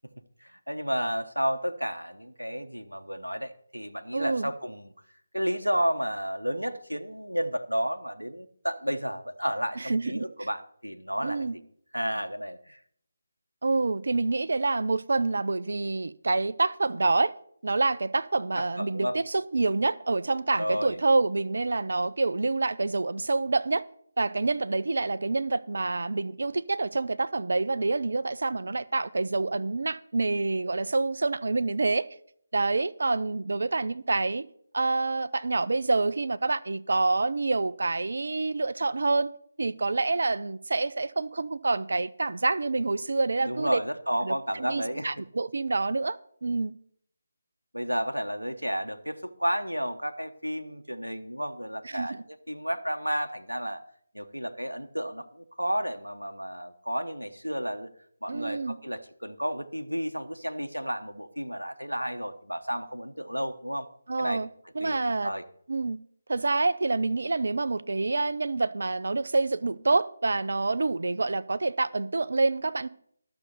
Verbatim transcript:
Ê, nhưng mà sau tất cả những cái gì mà vừa nói đấy, thì bạn nghĩ là Ừm. sau cùng cái lý do mà lớn nhất khiến nhân vật đó mà đến tận bây giờ vẫn ở lại trong ký ức của bạn thì nó là cái Ừm. gì? À, cái này Ừ, thì mình nghĩ đấy là một phần là bởi vì cái tác phẩm đó ấy, nó là cái tác phẩm Tác mà phẩm, mình được tiếp vâng. xúc nhiều nhất ở trong cả cái tuổi Rồi. thơ của mình, nên là nó, kiểu, lưu lại cái dấu ấn sâu đậm nhất. Và cái nhân vật đấy thì lại là cái nhân vật mà mình yêu thích nhất ở trong cái tác phẩm đấy, và đấy là lý do tại sao mà nó lại tạo cái dấu ấn nặng nề, gọi là, sâu sâu nặng với mình đến thế. Đấy, còn đối với cả những cái, ơ, bạn nhỏ bây giờ khi mà các bạn ấy có nhiều cái lựa chọn hơn, thì có lẽ là sẽ sẽ không không không còn cái cảm giác như mình hồi xưa, đấy là Đúng cứ đến rồi, rất khó được có cảm xem giác đi xem đấy. lại một bộ phim đó nữa. Ừm. Bây giờ có thể là giới trẻ được tiếp xúc quá nhiều các cái phim truyền hình, đúng không? Rồi là cả những cái phim web drama, thành ra là nhiều khi là cái ấn tượng nó cũng khó để mà mà mà có như ngày xưa là mọi người có Ừm. khi là chỉ cần có một cái ti vi xong cứ xem đi xem lại một bộ phim là đã thấy là hay rồi, bảo sao mà không ấn tượng lâu, đúng không? Cái này Ờ, thì cũng phải nhưng tùy từng mà thời. ừm, thật ra ấy, thì là mình nghĩ là nếu mà một cái, a, nhân vật mà nó được xây dựng đủ tốt và nó đủ để, gọi là, có thể tạo ấn tượng lên các bạn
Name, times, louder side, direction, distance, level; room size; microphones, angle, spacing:
voice 1, 0.4-4.9 5.3-11.6 11.9-12.8 18.6-19.2 20.6-21.0 43.4-45.1 47.7-52.1 52.5-53.8 54.1-57.9 58.2-63.9 64.2-64.5 64.8-65.4, equal, 90° right, 0.8 m, -32 dB
voice 2, 4.1-4.5 9.8-10.5 11.2-11.6 13.6-17.3 17.6-23.8 24.2-32.1 32.5-34.5 34.7-39.3 39.6-43.8 44.2-46.8 51.8-52.2 58.3-58.8 64.1-64.5 64.7-65.3 65.7-66.0 66.3-72.9, right 3 dB, 55° right, 0.5 m, -27 dB
11.5 x 6.8 x 6.6 m
figure-of-eight pair, 155°, 0 cm